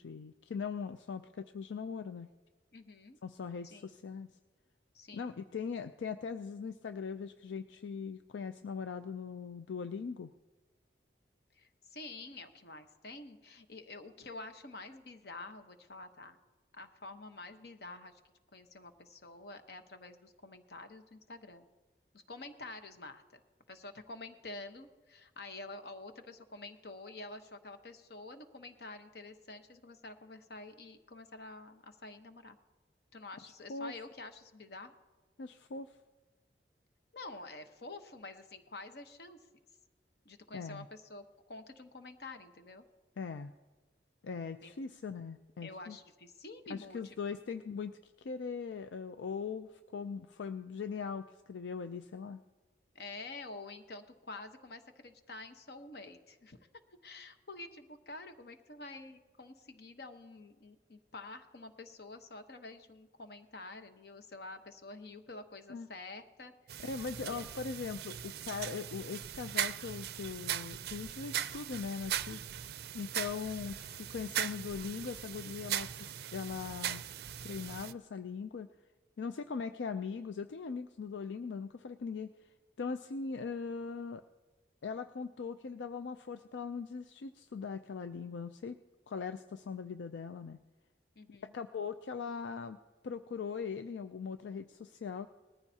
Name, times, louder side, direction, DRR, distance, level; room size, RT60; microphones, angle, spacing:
voice 1, 0.0-2.3 3.2-4.3 5.1-10.3 33.7-33.9 35.4-36.0 40.5-40.9 43.2-43.5 44.2-46.0 46.7-52.4 65.7-65.9 66.8-77.0 77.4-78.7 79.2-82.5 82.8-84.2 84.8-88.8 89.1-90.6 91.4-92.8 93.0-95.3, left 5 dB, 85° left, 10 dB, 0.4 m, -40 dB
voice 2, 2.7-3.2 3.6-4.0 4.9-5.3 11.5-16.4 16.7-18.2 18.5-21.7 22.1-23.4 23.7-32.6 33.1-34.9 37.1-39.5 40.2-42.8 44.6-44.7 45.6-47.2 52.9-56.7 57.0-66.8 67.1-67.5 91.1-91.5, left 2 dB, 65° left, 7 dB, 1.0 m, -48 dB
sound 1, 66.7-77.9, right 10 dB, 60° right, 0.4 m, -39 dB
19.5 x 14.5 x 2.8 m, 1.3 s
head